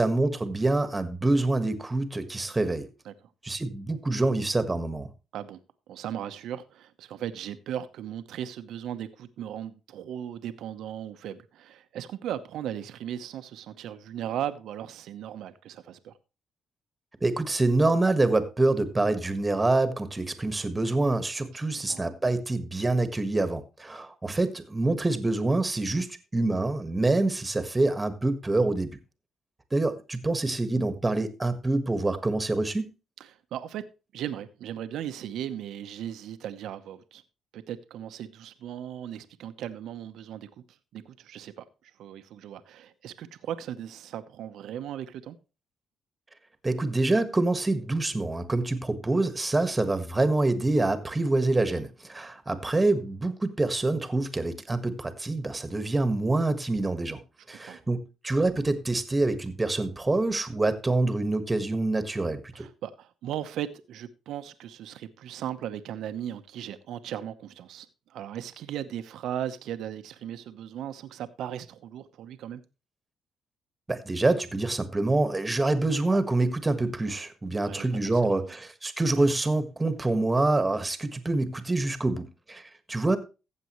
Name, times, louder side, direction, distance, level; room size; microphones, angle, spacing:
voice 1, 0.0-2.9 3.4-5.1 17.2-29.0 29.7-32.8 46.6-57.2 57.5-62.6 73.9-83.2, right 2 dB, 20° right, 1.5 m, -26 dB
voice 2, 5.9-16.1 21.9-22.0 33.2-33.8 34.1-37.2 37.5-41.6 42.0-45.4 49.6-49.7 57.5-57.8 62.5-72.6 77.6-78.5 83.1-83.2, right 10 dB, 80° right, 0.9 m, -37 dB
15.0 x 7.6 x 3.1 m
cardioid pair, 90°, 0 cm